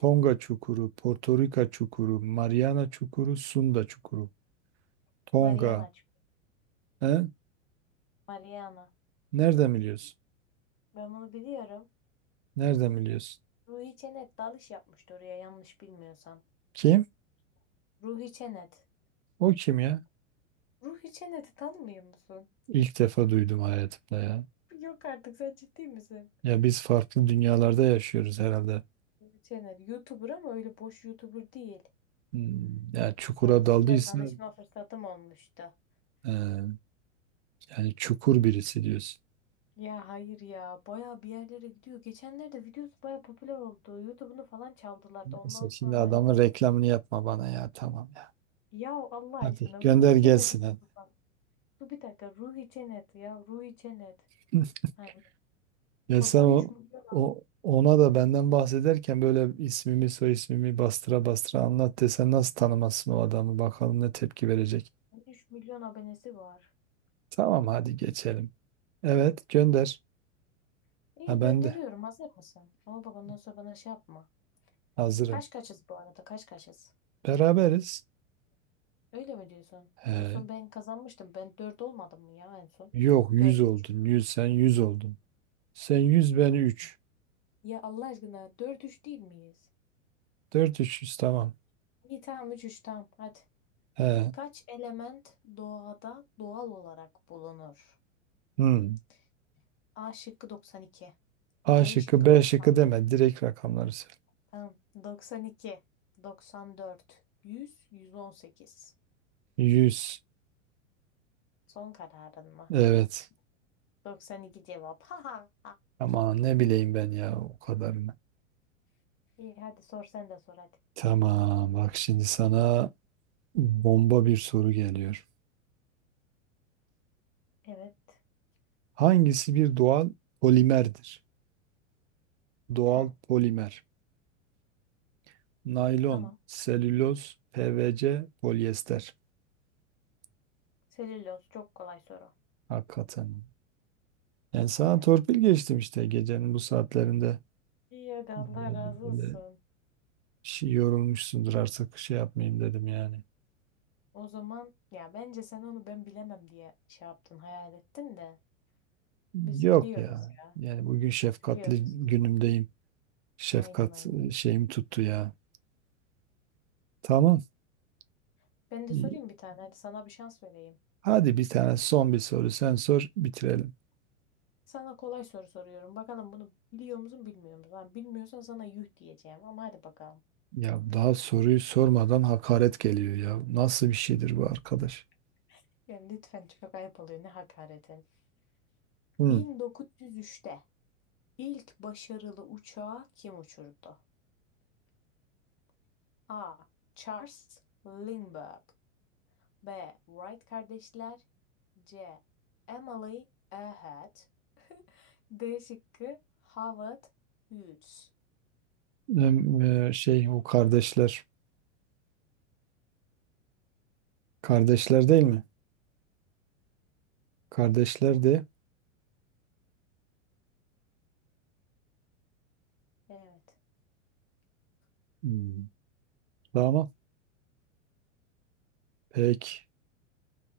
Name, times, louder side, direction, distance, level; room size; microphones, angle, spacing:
voice 1, 0.0-2.9 3.2-3.9 4.1-4.3 5.3-5.8 7.0-7.3 9.3-10.1 12.6-13.3 16.8-17.0 19.4-20.0 22.7-24.5 26.4-28.8 32.3-34.3 36.2-36.8 37.7-39.1 45.3-48.3 49.4-49.5 49.8-50.7 54.5-54.7 56.1-56.7 57.1-57.3 57.6-64.8 67.4-68.5 69.0-70.0 71.3-71.7 75.0-75.4 77.2-78.0 80.0-80.4 82.9-85.1 85.8-86.9 90.5-91.5 94.0-94.3 98.6-99.0 101.6-104.0 109.6-110.2 112.7-113.3 116.0-118.1 121.0-122.9 123.5-125.2 129.0-130.1 130.4-131.2 132.7-133.8 135.7-139.1 142.7-143.4 144.5-147.4 148.4-148.5 149.1-149.4 150.4-153.2 159.3-160.2 160.6-162.7 163.4-165.3 167.0-167.4 168.9-169.1 171.0-173.7 180.5-185.0 189.2-189.4 209.1-211.2 214.4-215.4 217.5-218.4 225.2-225.7 226.5-226.9 229.1-229.6, right 13 dB, 60° right, 0.5 m, -25 dB
voice 2, 5.4-5.9 8.3-8.9 10.9-11.9 13.7-16.4 18.0-18.8 20.8-22.5 24.7-26.3 29.2-31.8 33.4-35.7 39.8-46.5 48.7-50.5 51.0-51.1 51.8-54.2 55.0-55.1 56.2-57.2 65.1-66.7 71.2-74.3 75.3-76.9 79.1-79.9 80.1-82.9 83.4-83.5 87.6-89.6 92.0-93.4 94.3-97.9 100.0-101.1 101.7-102.8 104.5-105.8 106.2-108.9 111.7-112.7 114.0-115.8 119.4-120.7 127.6-128.2 132.8-133.1 136.1-136.4 140.9-142.3 145.0-145.1 147.9-149.6 154.1-158.4 159.4-160.5 161.4-161.8 163.5-164.1 168.7-170.8 174.7-180.2 185.5-185.6 185.9-188.0 189.3-190.6 191.4-194.0 196.3-196.6 197.0-197.6 197.8-198.6 199.6-201.2 201.8-202.2 202.7-203.2 203.5-204.2 204.6-206.2 206.4-207.0 207.5-208.1 223.1-223.4, left 9 dB, 30° left, 0.9 m, -42 dB
3.2 x 2.3 x 2.3 m
figure-of-eight pair, 95°, 39 cm